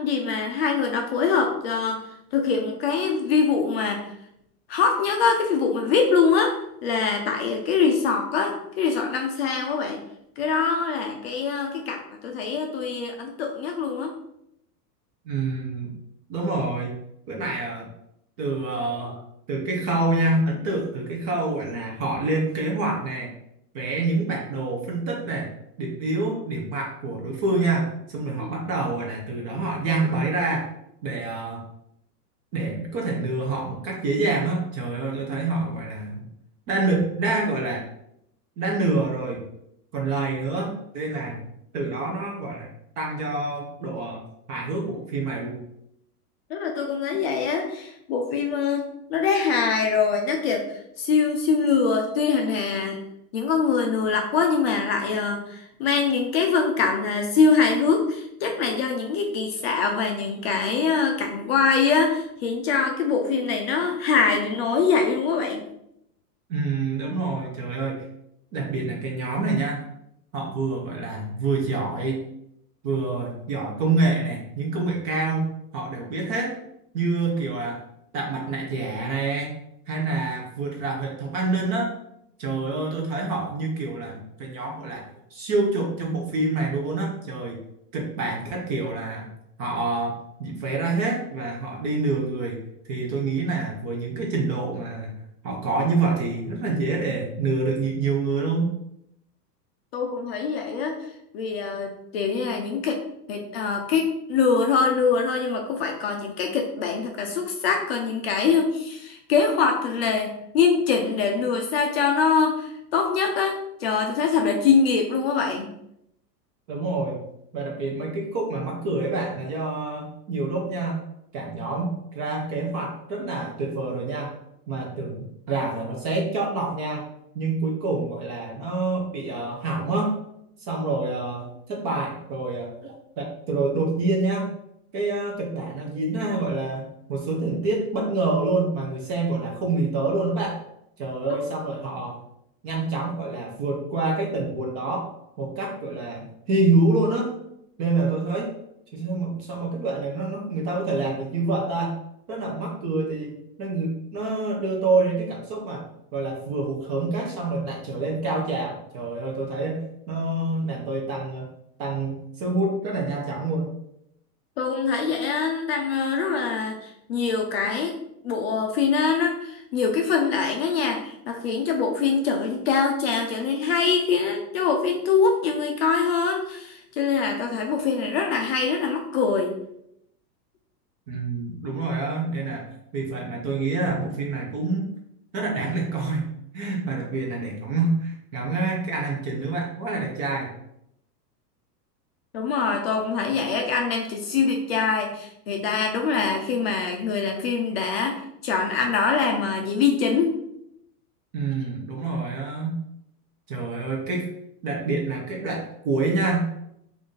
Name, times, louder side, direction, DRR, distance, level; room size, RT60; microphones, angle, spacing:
voice 1, 0.0-2.0 2.3-4.0 4.7-10.0 10.4-14.1 28.4-28.5 46.5-50.7 51.0-53.0 53.3-65.6 99.9-101.0 101.3-103.0 103.3-115.7 141.3-141.4 164.6-168.0 168.2-179.6 192.3-200.4, left 5 dB, 40° left, 3 dB, 0.4 m, -23 dB
voice 2, 15.2-15.9 16.3-17.0 17.3-17.9 18.4-19.2 19.5-23.3 23.7-25.5 25.8-30.7 31.0-31.7 32.5-36.2 36.7-37.8 38.6-39.4 39.9-41.4 41.7-44.2 44.5-45.6 66.5-68.0 68.5-69.8 70.3-72.2 72.8-75.5 75.7-76.6 76.9-77.8 78.1-79.5 79.9-81.9 82.4-85.0 85.3-87.6 87.9-89.3 89.6-92.6 92.9-95.1 95.4-98.7 116.7-117.2 117.5-121.0 121.3-124.3 124.7-127.0 127.3-130.2 130.6-134.5 134.9-140.6 141.0-142.2 142.6-147.3 147.8-148.5 148.9-152.0 152.3-155.8 156.1-161.5 161.8-163.8 181.1-184.9 185.3-186.3 186.5-190.5 201.3-202.8 203.5-204.3 204.6-206.5, right 3 dB, 25° right, 0 dB, 0.5 m, -27 dB
4.2 x 2.6 x 3.1 m, 0.77 s
hypercardioid pair, 140°, 49 cm